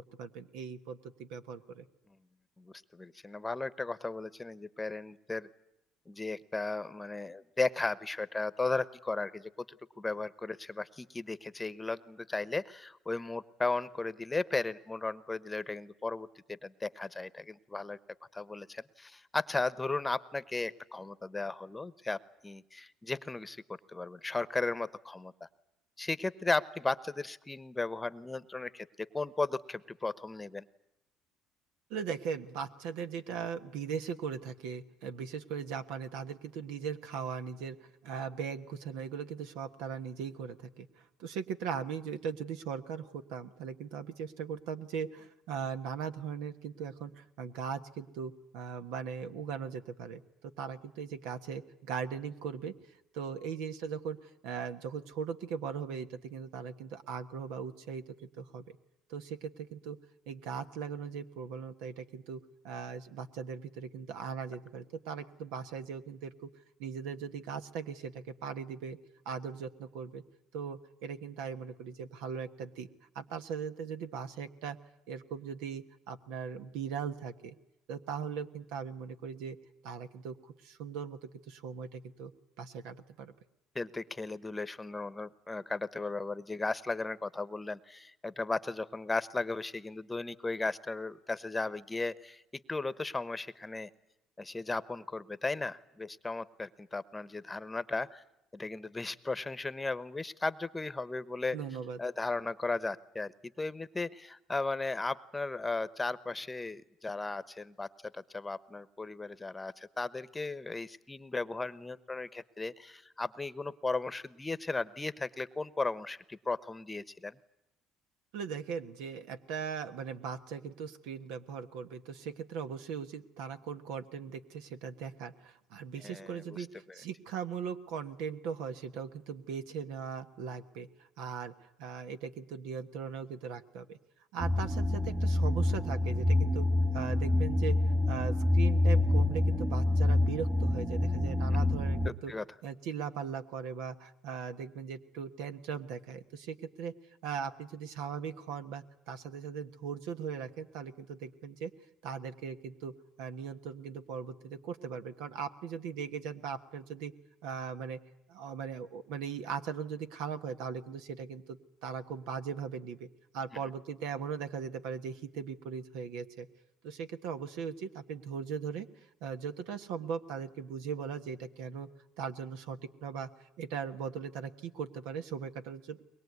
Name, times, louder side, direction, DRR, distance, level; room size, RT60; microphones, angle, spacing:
voice 1, 0.0-1.9 31.9-50.2 50.6-52.7 53.1-58.6 59.1-60.0 60.3-66.5 66.8-69.0 69.2-70.2 70.5-72.9 73.1-74.8 75.1-77.5 77.9-79.6 79.8-82.3 82.6-83.3 101.5-102.0 118.3-134.0 134.3-137.8 138.1-142.3 142.6-146.9 147.2-151.7 152.0-152.9 153.2-157.1 157.4-158.0 158.3-163.1 163.3-166.5 166.8-168.9 169.2-171.9 172.2-176.0, right 6 dB, 85° right, 9 dB, 1.4 m, -39 dB
voice 2, 2.6-5.5 6.1-9.5 10.0-18.0 18.3-25.3 26.0-28.9 29.1-30.6 83.7-92.4 92.7-93.9 94.4-98.2 98.5-101.6 102.0-103.3 103.6-107.9 108.1-117.4 126.0-126.6 141.5-141.7 142.0-142.4, left 3 dB, 15° left, 16 dB, 1.0 m, -36 dB
sound 1, 134.4-142.1, left 2 dB, 20° right, 1.9 m, -27 dB
22.5 x 21.0 x 9.5 m, 0.85 s
cardioid pair, 100°, 0 cm